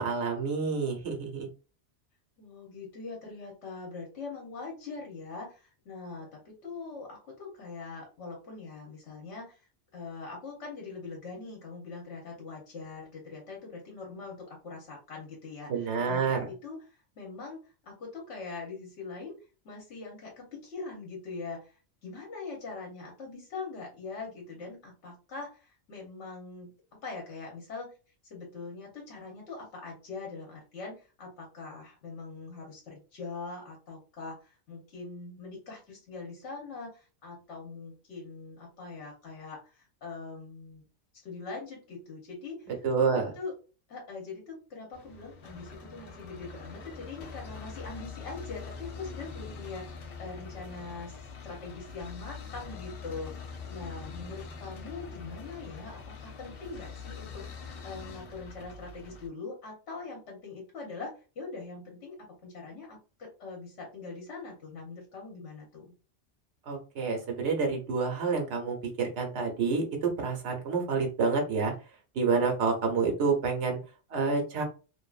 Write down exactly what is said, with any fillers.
alami. Oh gitu ya ternyata, berarti emang wajar ya. Nah tapi tuh aku tuh kayak walaupun ya misalnya, eee, aku kan jadi lebih lega nih kamu bilang ternyata itu wajar dan ternyata itu berarti normal untuk aku rasakan gitu ya. Nah tapi Benar. tuh memang aku tuh kayak di sisi lain masih yang kayak kepikiran gitu ya, gimana ya caranya atau bisa nggak ya gitu dan apakah memang apa ya, kayak misal sebetulnya tuh caranya tuh apa aja dalam artian apakah memang harus kerja, ataukah mungkin menikah terus tinggal di sana, atau mungkin apa ya, kayak, mmm, studi lanjut gitu. Jadi aku Betul. tuh heeh, jadi tuh kenapa aku bilang ambisiku tuh masih gede banget tuh jadi ini karena masih ambisi aja, tapi aku sebenarnya belum punya, eee, rencana strategis yang matang gitu. Nah menurut kamu gimana ya? Apakah penting nggak sih untuk, eee, ngatur rencana strategis dulu atau yang penting itu adalah, ya udah yang penting apapun caranya aku ke eee, bisa tinggal di sana tuh. Nah menurut kamu gimana tuh? Oke, sebenarnya dari dua hal yang kamu pikirkan tadi, itu perasaan kamu valid banget ya. Di mana kalau kamu itu pengen, eee, cap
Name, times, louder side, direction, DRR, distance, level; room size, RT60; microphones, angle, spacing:
voice 1, 0.0-1.5 15.7-16.5 42.8-43.3 66.7-71.7 72.1-73.8 74.1-74.6, right 4 dB, 70° right, 2 dB, 1.0 m, -28 dB
voice 2, 2.4-9.6 9.9-19.4 19.6-26.7 27.0-27.9 28.3-40.8 41.1-42.8 43.3-43.5 43.9-65.9, left 4 dB, 75° left, 0 dB, 1.2 m, -42 dB
sound 1, 44.9-59.3, left 5 dB, 60° left, 0.8 m, -44 dB
2.7 x 2.5 x 2.3 m, 0.33 s
omnidirectional pair, 1.2 m